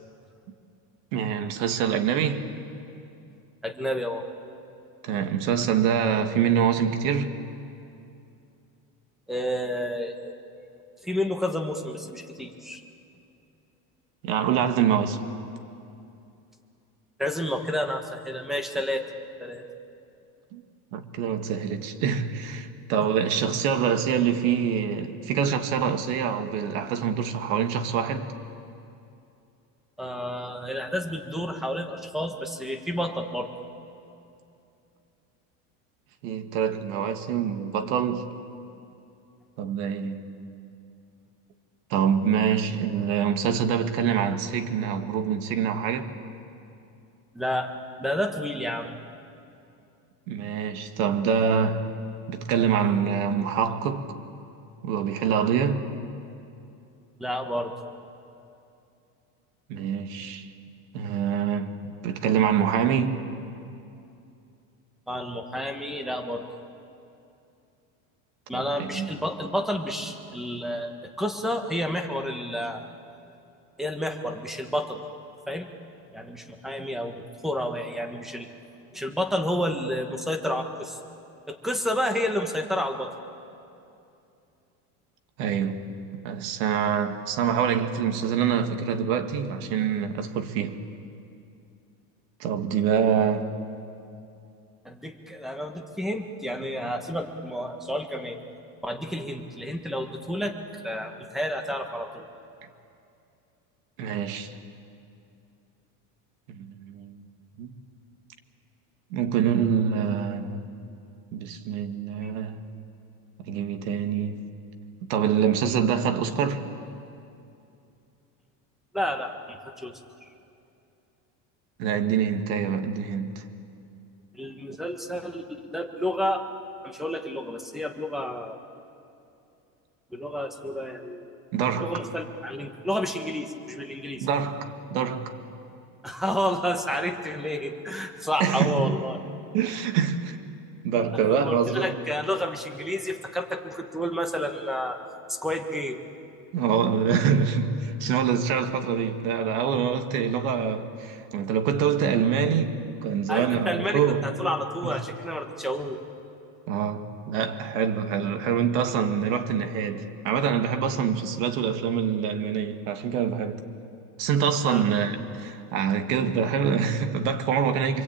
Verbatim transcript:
يعني مسلسل أجنبي؟ اجنبي اهو. تمام. المسلسل ده في منه مواسم كتير؟ آه، في منه كذا موسم بس مش كتير. يعني قول لي عدد المواسم. لازم ما كده انا هسهلها، ماشي ثلاثة ثلاثة. كده ما تسهلتش. طب الشخصية الرئيسية اللي فيه، في كذا شخصية رئيسية أو بالأحداث ما بتدورش حوالين شخص واحد؟ آه، الاحداث بتدور حوالين اشخاص بس في بطل برضه. في ثلاث مواسم بطل. طب ده إيه؟ طب ماشي، المسلسل ده بيتكلم عن سجن أو هروب من سجن أو حاجة؟ لا، ده ده طويل يا عم. ماشي. طب ده بيتكلم عن محقق وبيحل قضية؟ لا برضه. ماشي. آه بيتكلم عن محامي؟ عن محامي؟ لا برضه. ما طب انا مش إيه؟ البطل, البطل مش ال- القصة هي محور ال هي المحور مش البطل. فاهم؟ يعني مش محامي او دكتور او يعني مش ال... مش البطل هو المسيطر على القصة. القصة بقى هي اللي مسيطرة على البطل. أيوه. بس أنا بس أنا بحاول أجيب في المسلسل اللي أنا فاكرها دلوقتي عشان أدخل فيها. طب دي بقى. هديك انا لو اديت فيه هنت يعني هسيبك م- سؤال كمان. وهديك الهنت الهنت لو اديتهولك آه، بيتهيألي هتعرف على طول. ماشي. ممكن نقول آه، بسم الله. أجيب إيه تاني؟ طب المسلسل ده خد أوسكار؟ لا لا، ما خدش اوسكار. لا، اديني هنتايه بقى، اديني هنت. المسلسل ده بلغة، مش هقول لك اللغة بس هي بلغة بلغة اسمه ده يعني لغة دارك. مختلفة عن الإنجليزي. لغة مش إنجليزي، مش بالإنجليزي. دارك. دارك. اه والله، بس عرفت منين؟ صح هو والله. دارك أنا بقى لما قلت مظبوط. لك لغة مش إنجليزي افتكرتك ممكن تقول مثلا سكويد جيم. اه. عشان هو اللي اشتغل الفترة دي. لا لا، أول ما قلت لغة، أنت لو كنت قلت ألماني كان زمان قلت على ألماني كنت هتقول طول. على طول، عشان كده ما رضيتش أقول. اه لا، حلو حلو حلو، انت اصلا رحت الناحية دي. عامة انا بحب اصلا المسلسلات والافلام الألمانية عشان كده بحب. بس انت اصلا آه، على كده بحب. دارك عمره ما كان هيجي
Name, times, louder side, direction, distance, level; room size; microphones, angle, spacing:
voice 1, 1.1-2.4 5.0-7.4 14.2-15.2 20.5-20.6 20.9-28.3 36.2-38.3 39.6-40.3 41.9-46.1 50.3-51.9 52.3-54.1 54.8-55.8 59.7-60.5 60.9-61.7 62.0-63.2 68.5-69.2 85.4-85.9 86.2-90.8 92.4-93.6 104.0-104.5 106.5-107.2 107.6-107.8 109.1-110.7 111.3-112.6 113.4-114.4 115.0-116.6 121.8-123.5 131.5-132.0 134.2-135.4 138.4-139.0 139.5-140.4 140.8-141.9 146.5-154.3 154.8-154.9 156.7-163.6 164.2-168.0, right 7 dB, 80° right, 1.9 m, -25 dB
voice 2, 3.6-4.3 9.3-10.3 11.0-12.8 17.2-19.0 19.4-19.7 30.0-33.5 47.3-47.7 48.0-48.9 57.2-57.7 65.1-66.4 68.5-72.8 73.8-75.0 75.5-75.7 76.1-78.5 78.9-81.0 81.5-83.1 94.8-98.4 98.8-100.5 100.8-102.2 118.9-119.9 124.3-126.4 126.8-128.6 130.1-131.3 131.8-134.3 136.0-139.2 141.1-145.0 145.3-146.0 153.3-156.0 164.6-164.8, equal, ahead, 1.6 m, -30 dB
26.0 x 24.0 x 8.8 m
cardioid pair, 155°, 38 cm